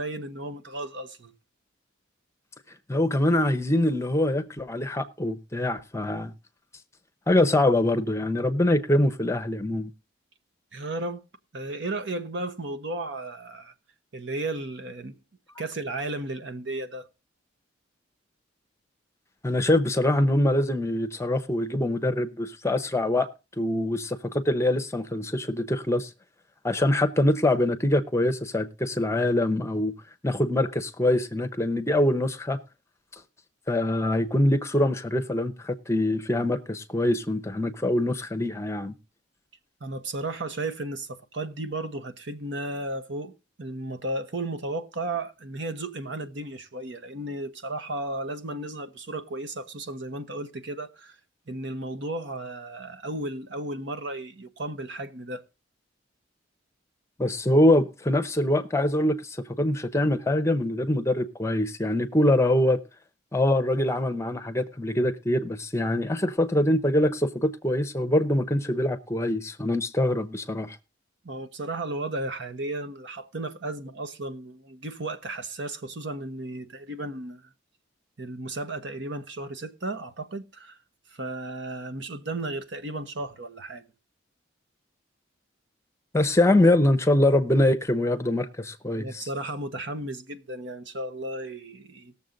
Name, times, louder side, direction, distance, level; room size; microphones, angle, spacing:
voice 1, 0.0-1.3 10.7-11.2 11.5-13.7 14.1-15.1 15.6-17.1 39.8-43.3 43.6-51.2 51.5-55.4 71.2-77.4 78.2-80.8 81.1-83.8 88.9-92.1, right 2 dB, 65° right, 1.1 m, -34 dB
voice 2, 2.9-6.3 7.3-9.9 19.4-23.3 23.6-26.1 26.6-29.9 30.2-32.6 33.7-38.9 57.2-62.8 63.3-70.8 86.1-89.3, left 1 dB, 15° left, 0.7 m, -24 dB
18.5 x 7.1 x 3.9 m
head